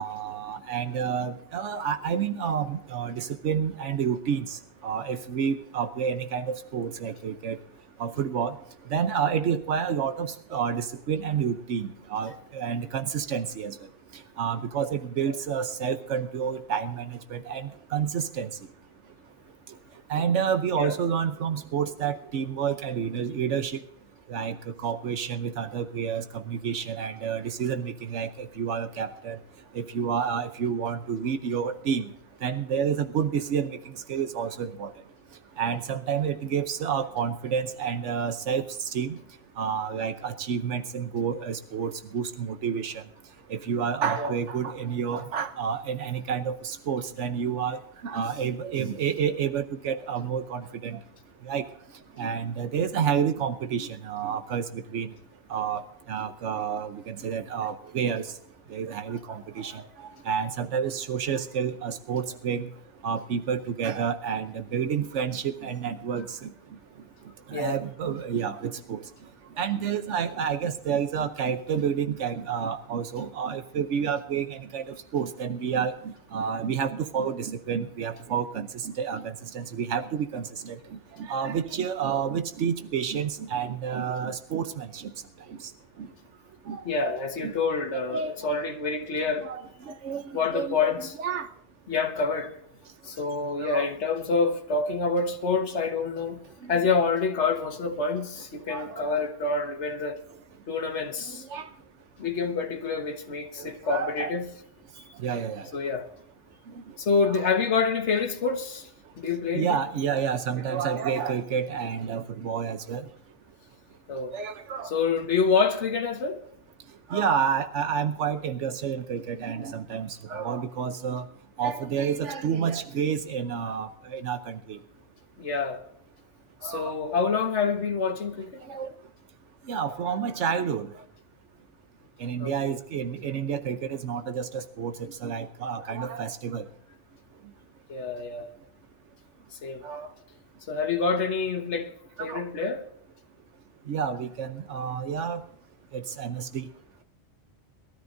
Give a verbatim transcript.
uh, and uh, uh, I, I mean um, uh, discipline and routines. Uh, if we uh, play any kind of sports like cricket or football, then uh, it requires a lot of uh, discipline and routine uh, and consistency as well, uh, because it builds uh, self-control, time management, and consistency. And uh, we Yeah. also learn from sports that teamwork and leader- leadership, like uh, cooperation with other players, communication, and uh, decision making. Like if you are a captain, if you are uh, if you want to lead your team, then there is a good decision making skill is also important. And sometimes it gives uh, confidence and uh, self esteem, uh, like achievements in go uh, sports boost motivation. If you are uh, play good in your uh, in any kind of sports, then you are uh, able, able, able to get uh, more confident, right? And uh, there is a healthy competition uh, occurs between uh, uh, uh, we can say that uh, players. There is a healthy competition, and sometimes social skill uh, sports bring uh, people together and building friendship and networks, uh, Yeah. b- yeah, with sports. And there is, I, I guess, there is a character building can uh, also. Uh, if we are playing any kind of sports, then we are uh, we have to follow discipline. We have to follow consistent uh, consistency. We have to be consistent, uh, which uh, which teach patience and uh, sportsmanship sometimes. Yeah, as you told, uh, it's already very clear what the points you have covered. So yeah, in terms of talking about sports, I don't know. As you have already covered most of the points, you can cover it on when the tournaments become particular, which makes it competitive. Yeah, yeah, yeah. So yeah. So do- have you got any favorite sports? Do you play any? Yeah, yeah, yeah. Sometimes I play cricket and uh, football as well. No. So do you watch cricket as well? Yeah, I, I- I'm quite interested in cricket and sometimes football because uh, of there is a too much craze in uh, in our country. Yeah. So how long have you been watching cricket? Yeah, from my childhood. In India Okay. is in, in India, cricket is not a, just a sports; it's a, like a kind of festival. Yeah, yeah. Same. So have you got any like favorite player? Yeah, we can. Uh, yeah, it's M S D.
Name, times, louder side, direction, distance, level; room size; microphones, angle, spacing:
voice 1, 0.0-4.6 4.8-7.6 8.0-8.6 8.9-13.8 14.4-18.5 20.1-23.8 24.3-29.4 29.7-32.1 32.4-33.7 34.1-34.9 35.6-39.2 39.6-43.0 43.5-47.8 48.0-51.0 51.5-51.6 52.2-55.1 55.5-55.8 56.1-58.3 58.7-62.7 63.0-66.4 67.5-69.0 69.6-80.8 81.2-85.1 86.7-87.1 87.4-87.5 88.1-88.4 89.4-90.2 90.5-91.5 93.6-93.9 98.7-99.2 101.5-101.7 103.6-104.3 105.2-105.7 107.2-107.5 109.5-113.0 114.3-114.9 117.1-121.2 121.6-124.8 126.6-126.9 128.7-128.9 129.7-130.9 132.2-136.6 139.8-140.1 142.2-142.4 143.9-145.4 145.9-146.7, right 7 dB, 85° right, 1.2 m, -29 dB
voice 2, 86.8-89.5 90.3-91.1 91.9-92.6 93.0-96.4 96.7-100.2 100.7-101.4 102.2-104.4 105.7-106.1 107.0-108.9 109.2-109.7 114.1-114.4 114.8-116.4 125.4-125.8 126.6-128.6 132.4-132.8 137.9-138.5 139.6-139.8 140.7-141.9 142.2-142.8, left 4 dB, 75° left, 1.7 m, -27 dB
22.5 x 13.0 x 2.7 m
omnidirectional pair, 1.2 m